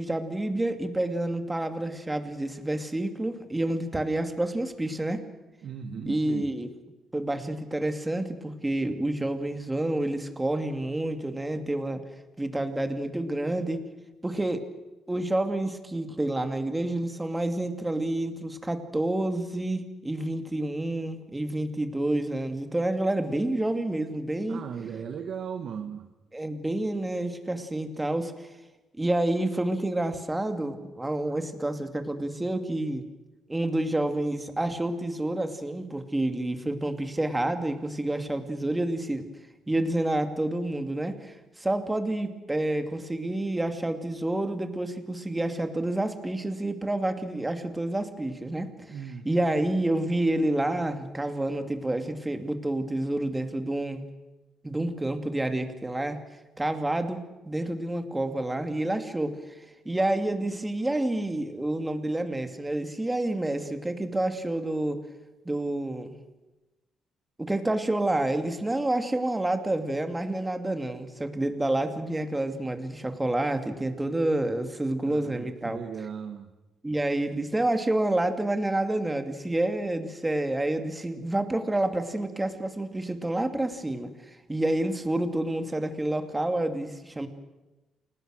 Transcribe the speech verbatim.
da Bíblia e pegando palavras-chave desse versículo e onde estariam as próximas pistas, né? Uhum, e foi bastante interessante porque os jovens vão, eles correm muito, né? Tem uma vitalidade muito grande, porque os jovens que tem lá na igreja, eles são mais entre ali, entre os catorze e vinte e um e vinte e dois anos. Então é a galera bem jovem mesmo, bem, Ah, é legal, mano. é bem enérgica assim e tal. E aí foi muito engraçado algumas situações que aconteceu que um dos jovens achou o tesouro assim, porque ele foi para uma pista errada e conseguiu achar o tesouro e eu disse, e eu dizendo a todo mundo, né? Só pode é, conseguir achar o tesouro depois que conseguir achar todas as pistas e provar que ele achou todas as pistas, né? Hum. E aí eu vi ele lá cavando, tipo, a gente fez, botou o tesouro dentro de um, de um campo de areia que tem lá, cavado dentro de uma cova lá, e ele achou. E aí eu disse, e aí, o nome dele é Messi, né? Eu disse, e aí, Messi, o que é que tu achou do, do, o que é que tu achou lá? Ele disse, não, eu achei uma lata velha, mas não é nada não. Só que dentro da lata tinha aquelas moedas de chocolate, tinha todas essas guloseimas e tal. Legal. E aí ele disse, não, eu achei uma lata, mas não é nada não. Eu disse, é, eu disse, é. Aí eu disse, vai procurar lá pra cima, que as próximas pistas estão lá pra cima. E aí eles foram, todo mundo saiu daquele local, aí eu disse, chama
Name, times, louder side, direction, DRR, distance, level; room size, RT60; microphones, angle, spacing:
voice 1, 0.0-5.2 6.1-6.7 7.1-12.0 12.4-13.8 14.2-14.6 15.1-24.7 26.3-28.5 29.0-33.0 33.5-39.3 39.7-48.9 49.2-54.0 54.6-56.2 56.6-65.0 65.4-66.1 67.4-75.8 76.8-84.1 84.5-87.3, right 1 dB, 15° right, 7 dB, 2.5 m, -29 dB
voice 2, 5.6-6.5 24.5-26.1 48.9-49.3 75.0-76.5, right 7 dB, 65° right, 6 dB, 1.6 m, -37 dB
28.5 x 19.0 x 6.5 m, 1.1 s
cardioid pair, 90°, 0 cm